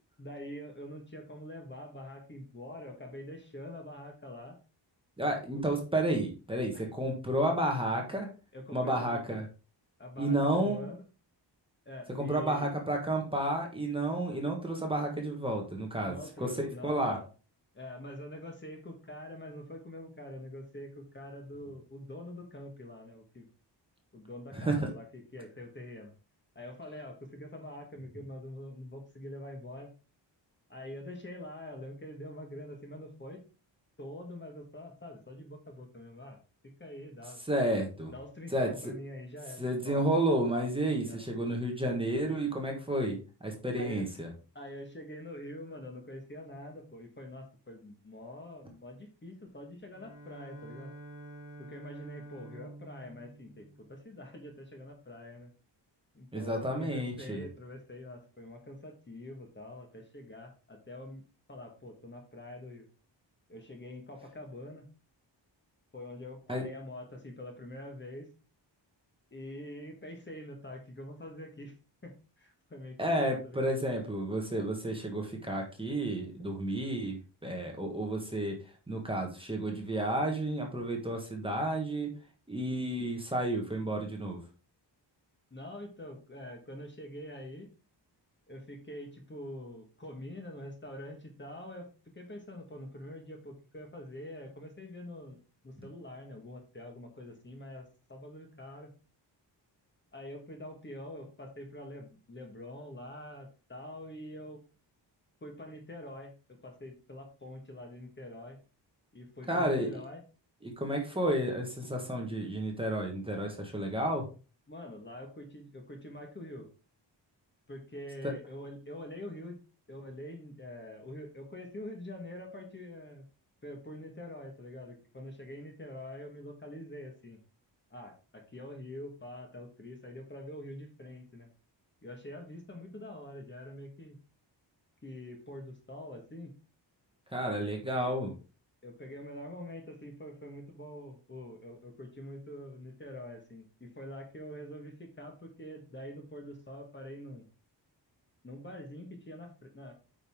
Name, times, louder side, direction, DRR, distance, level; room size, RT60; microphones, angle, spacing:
voice 1, 0.2-4.6 5.5-5.6 6.7-6.8 8.5-9.4 10.0-11.0 11.8-12.7 16.0-17.3 17.7-23.5 24.1-26.1 26.5-29.9 30.7-33.4 34.0-36.4 36.8-37.4 38.1-40.0 41.0-41.2 43.8-44.1 44.5-50.9 51.6-55.5 56.1-61.2 61.5-62.9 63.5-64.8 65.9-68.3 69.3-71.7 72.0-73.7 85.5-87.7 88.5-95.4 95.6-98.9 100.1-104.6 105.4-106.3 106.6-108.6 109.1-110.2 114.7-116.7 117.7-119.6 119.9-123.2 123.6-127.4 127.9-131.5 132.0-134.2 135.0-136.5 137.9-138.1 138.8-147.5 148.4-149.9, left 1 dB, 25° left, 3 dB, 1.5 m, -45 dB
voice 2, 5.2-8.3 8.7-9.4 10.2-10.9 12.1-17.2 24.5-24.8 37.5-38.1 38.5-38.7 39.6-43.2 43.4-44.3 56.3-57.4 66.5-66.6 73.0-78.6 78.9-82.1 82.5-84.4 109.5-109.9 110.6-114.3 118.2-118.3 137.3-138.3, right 1 dB, 10° right, 1 dB, 1.4 m, -31 dB
Bowed string instrument, 49.9-54.6, right 2 dB, 30° right, 4.8 m, -49 dB
8.9 x 5.3 x 3.6 m, 0.33 s
wide cardioid pair, 175°, 44 cm